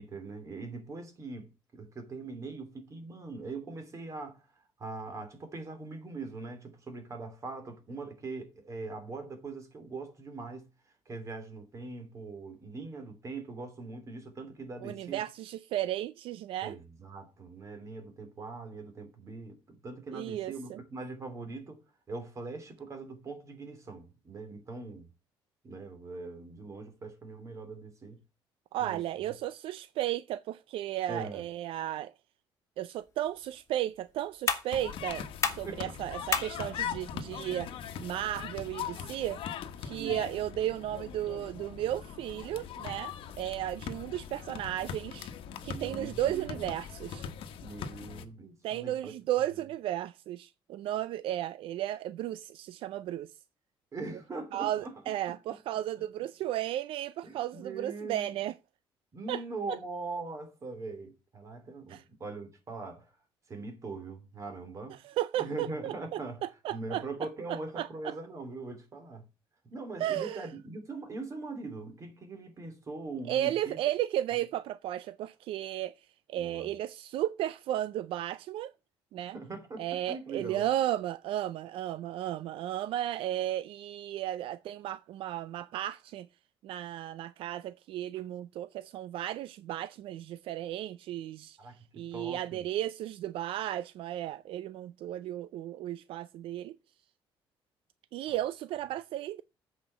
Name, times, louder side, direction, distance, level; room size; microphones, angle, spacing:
voice 1, 0.0-4.4 4.8-10.7 11.1-15.2 16.6-25.1 25.6-28.2 28.8-29.0 31.1-31.4 35.7-35.9 40.0-40.2 45.6-46.7 47.6-49.1 53.9-54.9 57.2-58.4 59.1-63.1 63.5-65.0 65.4-66.4 66.7-69.2 69.7-73.8 74.3-74.4 76.4-76.7 79.1-80.7 91.6-92.7, right 3 dB, 35° right, 2.8 m, -41 dB
voice 2, 14.8-16.8 20.1-20.8 28.7-32.1 32.8-37.7 38.0-39.4 39.8-45.3 45.6-47.3 48.6-53.3 54.5-58.5 59.3-59.4 59.7-59.8 61.9-62.0 64.9-67.0 67.5-68.1 70.0-70.5 73.3-78.7 79.1-79.4 79.8-86.3 86.6-91.6 91.9-96.8 98.1-99.4, right 13 dB, 70° right, 0.4 m, -34 dB
sound 1, 32.9-39.9, left 5 dB, 30° left, 1.6 m, -38 dB
Street basketball in detroit, 34.7-48.2, left 8 dB, 70° left, 1.2 m, -41 dB
8.2 x 5.1 x 7.2 m
cardioid pair, 135°, 9 cm